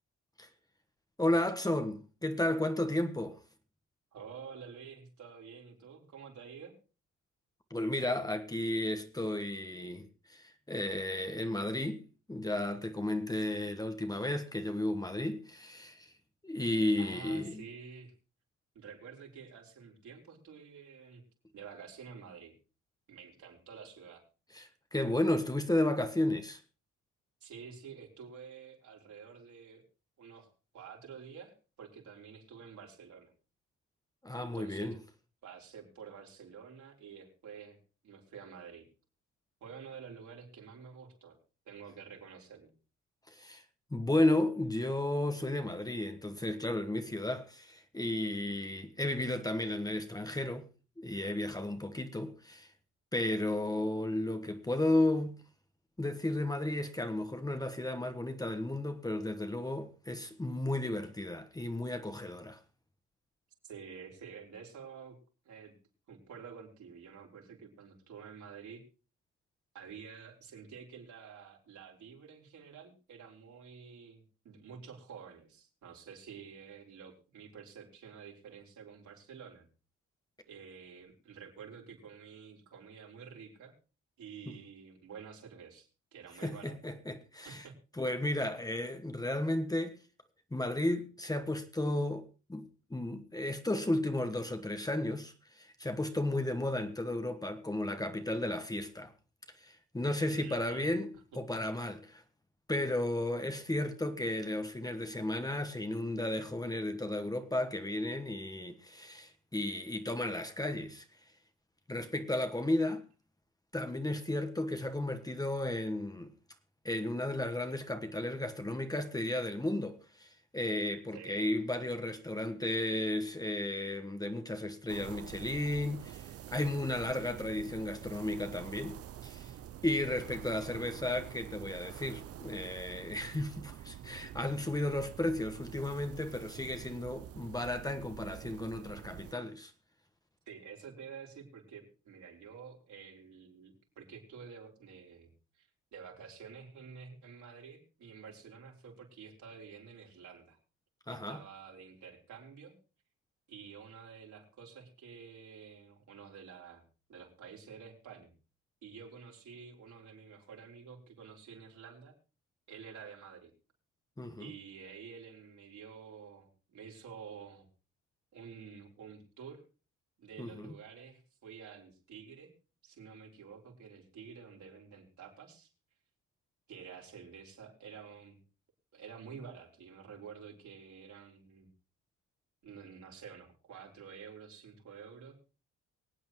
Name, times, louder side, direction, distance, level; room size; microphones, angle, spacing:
voice 1, 1.2-3.4 7.7-16.1 16.4-17.6 24.5-26.6 34.2-35.0 43.3-43.6 43.9-50.7 51.0-52.7 53.1-55.4 56.0-62.6 84.5-84.6 86.4-87.7 87.9-90.0 90.5-99.1 99.6-102.2 102.7-111.0 111.9-113.0 113.7-116.3 116.8-129.6 129.8-139.7 151.1-151.4 164.2-164.5 170.4-170.7, left 1 dB, 10° left, 1.3 m, -34 dB
voice 2, 4.1-6.7 17.0-18.1 18.7-21.2 21.5-22.5 23.1-24.2 27.4-29.8 30.2-31.5 31.8-33.3 34.4-34.9 35.4-37.8 38.0-38.8 39.6-41.4 41.6-42.7 63.6-65.2 65.4-65.7 66.1-68.8 69.7-79.7 80.5-83.7 84.2-86.8 87.4-87.7 100.3-100.9 121.1-121.5 140.5-150.6 151.1-152.7 153.5-156.8 157.1-158.3 158.8-162.1 162.7-163.5 164.4-167.7 168.3-169.6 170.2-172.5 172.8-175.7 176.7-178.4 178.9-181.7 182.6-185.3, right 6 dB, 70° right, 5.1 m, -50 dB
sound 1, 124.9-139.3, right 11 dB, 50° right, 0.6 m, -47 dB
24.0 x 8.6 x 3.1 m
cardioid pair, 90°, 30 cm